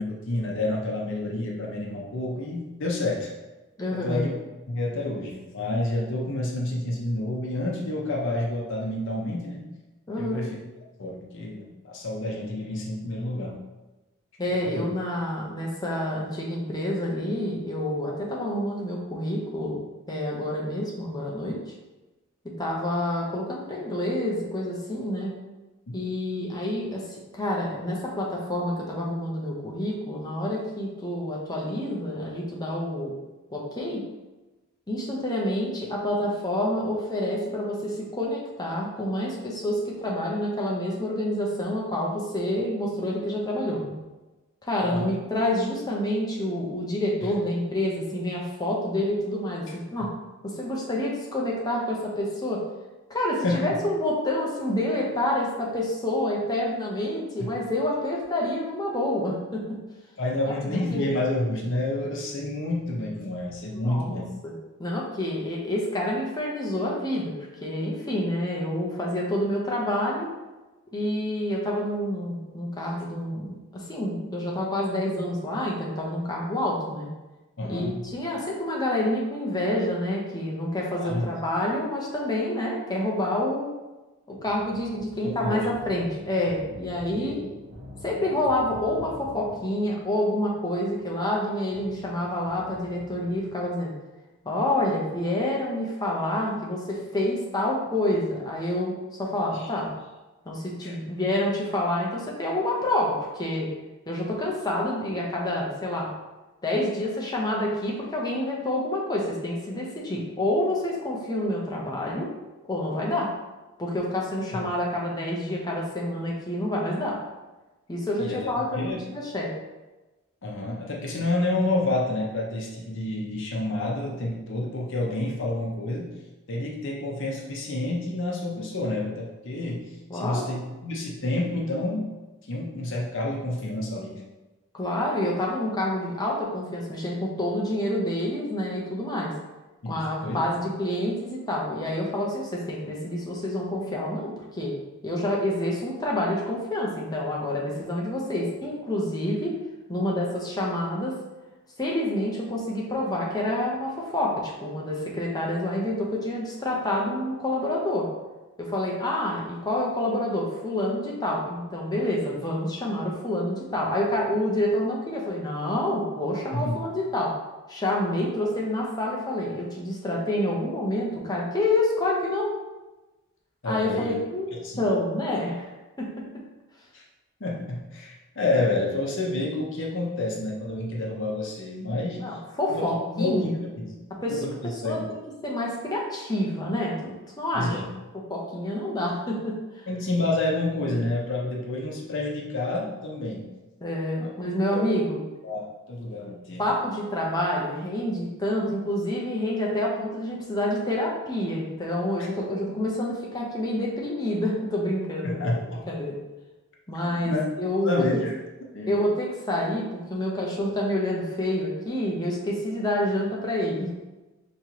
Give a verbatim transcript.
rotina, deram aquela melhoria para me animar um pouco e deu certo. Tanto é que Uhum. eu joguei até hoje, mas já tô começando a sentir isso de novo e antes de eu acabar esgotado mentalmente, né, eu Uhum. prefiro jogar fora, porque a saúde da gente tem que vir sempre em primeiro lugar. É, eu na, nessa antiga empresa ali, eu até estava arrumando meu currículo, é, agora mesmo, agora à noite, e estava colocando para inglês e coisa assim, né? E aí, assim, cara, nessa plataforma que eu estava arrumando meu currículo, na hora que tu atualiza, ali tu dá o, o ok, instantaneamente a plataforma oferece para você se conectar com mais pessoas que trabalham naquela mesma organização a qual você mostrou ali que já trabalhou. Cara, não me Ah, traz justamente o, o diretor da empresa, assim, vem a foto dele e tudo mais. Assim, não, você gostaria de se conectar com essa pessoa? Cara, se tivesse um botão assim, deletar essa pessoa eternamente, mas eu apertaria numa boa. ainda bem que nem vê mais o rosto, né? Eu, eu sei muito bem como é, sei muito bem. Nossa. Não, porque e- esse cara me infernizou a vida, porque, enfim, né? Eu fazia todo o meu trabalho e eu tava num, num cargo, de um- assim, eu já tava quase dez anos lá, então eu tava num cargo alto, né? E Aham. tinha sempre uma galerinha com inveja, né? Que não quer fazer o Ah, trabalho, mas também, né? Quer roubar o, o cargo de, de quem o tá mais à poder. frente. É, e aí sempre rolava ou uma fofoquinha ou alguma coisa que lá vinha ele me chamava lá para a diretoria e ficava dizendo: Olha, vieram me falar que você fez tal coisa. Aí eu só falava: Tá, então se te- vieram te falar, então você tem alguma prova, porque eu já tô cansada de a cada, sei lá, dez dias ser chamada aqui porque alguém inventou alguma coisa. Vocês têm que se decidir. Ou vocês confiam no meu trabalho, ou não vai dar. Porque eu ficar sendo chamada a cada dez dias, cada semana aqui, não vai mais dar. Isso eu já E tinha até falado para minha porque, antiga chefe. aham, até porque senão não é um novato, né? Para ter esse tipo de, de chamado o tempo todo, porque alguém fala alguma coisa, teria que ter confiança suficiente na sua pessoa, né? Até porque se você tem Claro. todo esse tempo, então tinha um, um certo cargo de confiança ali. Claro, e eu estava num cargo de alta confiança, mexendo com todo o dinheiro deles, né, e tudo mais, com Isso, a pois base de clientes e tal. E aí eu falo assim, vocês têm que decidir se vocês vão confiar ou não, porque eu já exerço um trabalho de confiança, então agora a decisão é de vocês. Inclusive, numa dessas chamadas, felizmente eu consegui provar que era uma fofoca, tipo, uma das secretárias lá inventou que eu tinha destratado um colaborador. Eu falei, ah, e qual é o colaborador? Fulano de tal. Então, beleza, vamos chamar o fulano de tal. Aí o, cara- o diretor não queria. Eu falei, não, vou chamar o é. fulano de tal. Chamei, trouxe ele na sala e falei, eu te distratei em algum momento? Cara, que isso? Claro que não. Aí eu falei, Aí, assim, então, né? é, velho, pra você ver o que acontece, né, quando alguém quer derrubar você. Mas Não, eu acho que é uma dica fofoquinha. isso. A Uma pessoa, a dica que eu pessoa pego. tem que ser mais criativa, né? Tu, tu não acha? É, Fofoquinha não dá. tem que se embasar em alguma coisa, né, para depois não se prejudicar também. É, Mas mas, meu todo amigo, lugar, todo lugar vai ter, né? papo de trabalho rende tanto, inclusive rende até a ponto de a gente precisar de terapia. Então, eu já tô, eu já tô começando a ficar aqui meio deprimida. Tô brincando, tá? Brincadeira. Mas Não, eu tudo a vou ver, ter que, tudo a ver. eu vou ter que sair porque o meu cachorro tá me olhando feio aqui e eu esqueci de dar a janta para ele.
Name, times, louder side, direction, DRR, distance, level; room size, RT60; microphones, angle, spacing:
voice 1, 0.0-3.3 3.9-4.3 4.7-9.6 10.2-10.6 11.0-13.5 14.5-14.9 25.9-26.0 44.8-45.1 53.4-53.7 57.4-57.5 60.2-64.3 77.6-78.0 81.0-81.3 85.2-85.7 87.1-87.3 99.5-99.7 100.8-100.9 114.5-114.6 118.2-118.5 118.7-119.0 120.4-126.1 126.5-129.8 130.1-132.1 132.5-134.1 139.8-140.4 166.5-166.8 173.6-174.2 174.6-174.8 176.9-177.0 177.4-182.2 182.7-185.1 187.5-187.9 189.9-193.4 194.2-194.3 194.7-194.9 195.4-196.7 205.2-205.8 207.1-207.4 207.8-208.3 208.7-208.9, left 2 dB, 60° left, -1 dB, 0.8 m, -29 dB
voice 2, 3.8-4.2 10.1-10.4 14.4-19.8 20.1-21.6 22.6-25.3 25.9-27.0 27.3-33.1 33.5-34.0 34.9-43.9 44.6-50.1 50.4-52.6 53.1-59.7 60.5-61.1 63.7-64.5 64.8-67.3 67.6-70.3 70.9-77.1 77.7-83.7 84.3-87.4 88.0-93.9 94.4-98.9 99.2-99.9 100.5-103.7 104.1-106.1 106.6-112.3 112.7-113.3 113.8-117.2 117.9-119.5 130.1-130.5 134.7-139.4 139.9-144.7 145.0-149.5 149.9-151.2 151.8-158.1 158.6-167.3 167.7-172.5 173.6-174.5 174.8-175.7 176.0-176.2 182.2-183.4 184.2-185.2 185.4-187.8 188.3-189.9 193.8-195.2 196.6-205.6 205.9-206.2 206.9-208.2 208.9-213.9, left 1 dB, 20° left, -3 dB, 0.8 m, -28 dB
sound 1, 84.3-93.7, left 1 dB, 80° right, 1.0 m, -47 dB
4.2 x 3.2 x 2.9 m, 1.1 s
head